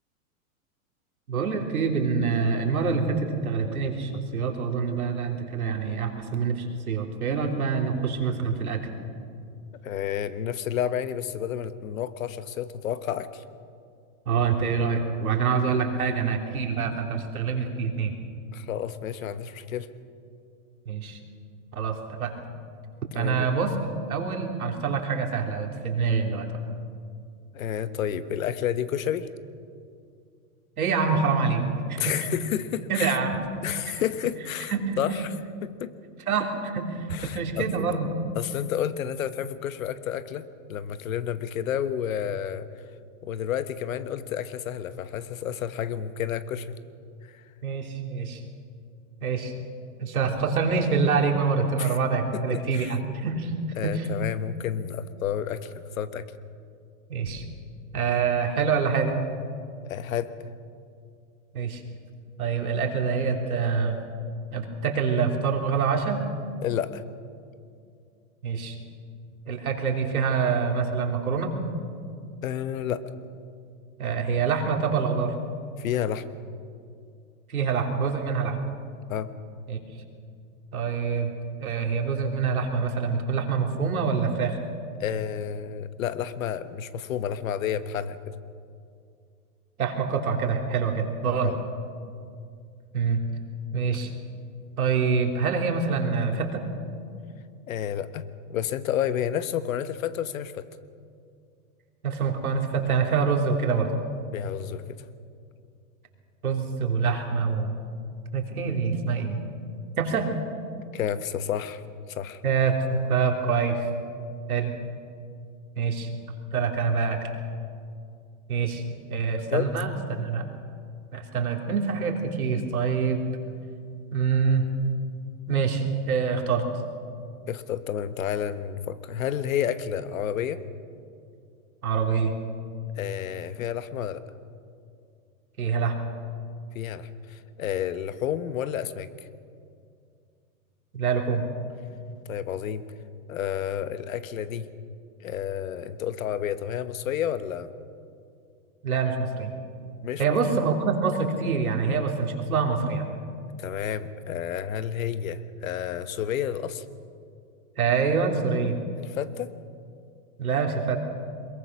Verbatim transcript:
بقول لك ايه بن... المره اللي فاتت انت غلبتني في الشخصيات، واظن بقى لا انت كده يعني احسن مني في الشخصيات، فايه رايك بقى نخش مثلا في الاكل؟ آه، نفس اللعبة يعني، بس بدل ما نتوقع شخصيات نتوقع أكل. اه انت ايه رايك؟ وبعدين عاوز اقول لك حاجه، انا اكيل بقى فانت مش هتغلبني في الاثنين. خلاص ماشي، ما عنديش مشكلة. ماشي، خلاص اتفقنا. فانا يلا. بص، اول هنختار لك حاجه سهله في دماغي دلوقتي أهو. آه طيب، الأكلة دي كشري؟ ايه يا عم حرام عليك. ايه ده يا عم؟ صح. صح. بس مش كده أصل برضه. أصل أنت قلت إن أنت بتحب الكشري أكتر أكلة لما اتكلمنا قبل كده و... ودلوقتي كمان قلت أكلة سهلة، فحاسس أسهل حاجة ممكنة الكشري. ماشي ماشي ماشي. انت ما تخسرنيش بالله عليك بقى مرتين ورا بعض كده كتير يعني. آه تمام، ممكن أختار أكلة، اخترت أكلة. ماشي. آه حلو ولا حلو؟ آه حاد. ماشي. طيب الأكلة دهيت آه بتتاكل فطار وغدا وعشاء؟ لا. ماشي. الأكلة دي فيها مثلا مكرونة؟ آه لا. آه هي لحمة طب ولا خضار؟ فيها لحم. فيها لحمة، جزء منها لحمة. اه. ماشي. طيب آه هي جزء منها لحمة، مثلا بتكون لحمة مفرومة ولا فراخ؟ آه لا، لحمة مش مفرومة، لحمة عادية بحالها كده. لحمة قطع كده حلوة كده ضغطي. اه. مم. ماشي. طيب هل هي مثلا فتة؟ آه لا، بس انت قريب، هي نفس مكونات الفتة بس هي مش فتة. نفس مكونات الفتة يعني فيها رز وكده برضه؟ فيها رز وكده. رز ولحمة و... كانت ايه دي اسمها ايه؟ كبسة؟ كبسة، صح. صح. كبسة، طب كويس. حلو. ماشي، احط لك انا بقى اكل. ماشي إيه، استنى بجد. استنى لا. لا، استنى كمان في حاجات كتير طيب. مم. ماشي إيه، اخترت. اختار، تمام، تعالى نفكر. هل هي أكلة عربية؟ عربية. آه فيها لحمة ولا لأ؟ فيها لحم. فيها لحمة. آه لحوم ولا أسماك؟ لا لحوم. طيب عظيم. آه الأكلة دي، آه انت قلت عربية، طب هي مصرية ولا؟ لا مش مصرية. مش هي بص مصرية. موجودة في مصر كتير يعني، هي بس مش أصلها مصري يعني. تمام. آه هل هي آه سورية للأصل؟ أيوة سورية. الفتة؟ لا مش فتة.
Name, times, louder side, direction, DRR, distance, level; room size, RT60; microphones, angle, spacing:
voice 1, 1.3-8.8 14.3-18.1 20.9-21.2 21.7-22.3 23.1-23.7 24.1-26.5 30.8-32.3 32.9-33.4 33.9-34.0 34.7-35.0 36.3-38.1 47.6-48.4 49.2-49.5 50.0-53.5 53.8-54.1 57.1-57.4 57.9-59.2 61.5-61.8 62.4-64.0 64.5-66.2 68.4-68.7 69.5-71.5 74.0-75.3 77.5-78.6 79.7-79.8 80.7-81.3 81.6-84.6 89.8-91.5 92.9-93.2 93.7-94.1 94.8-96.6 102.0-103.9 106.4-107.7 108.3-109.4 110.0-110.3 112.4-113.9 114.5-114.7 115.8-116.1 116.5-117.3 118.5-118.8 119.1-120.5 121.1-123.2 124.1-124.7 125.5-126.6 131.8-132.3 135.6-136.0 140.9-141.4 148.8-149.5 150.2-153.1 157.8-158.8 160.4-161.0, right 5 dB, 90° right, 2 dB, 3.4 m, -26 dB
voice 2, 9.8-13.4 18.5-19.9 23.1-23.5 27.5-29.3 32.0-33.2 33.6-35.3 35.6-35.9 37.1-37.9 38.3-42.7 43.2-46.7 47.2-47.4 51.8-52.0 52.3-53.0 53.8-56.2 59.8-60.3 66.6-67.0 72.4-73.0 75.8-76.2 79.1-79.3 85.0-88.3 91.4-91.6 97.7-100.7 104.3-105.0 110.9-111.8 112.1-112.4 119.5-119.7 127.5-130.6 133.0-134.2 136.7-139.1 142.3-142.8 143.3-144.7 145.2-147.7 150.0-150.2 153.6-156.8 158.9-159.5, left 9 dB, 70° left, 12 dB, 1.4 m, -30 dB
22.5 x 22.0 x 6.2 m, 2.3 s
hypercardioid pair, 125°, 42 cm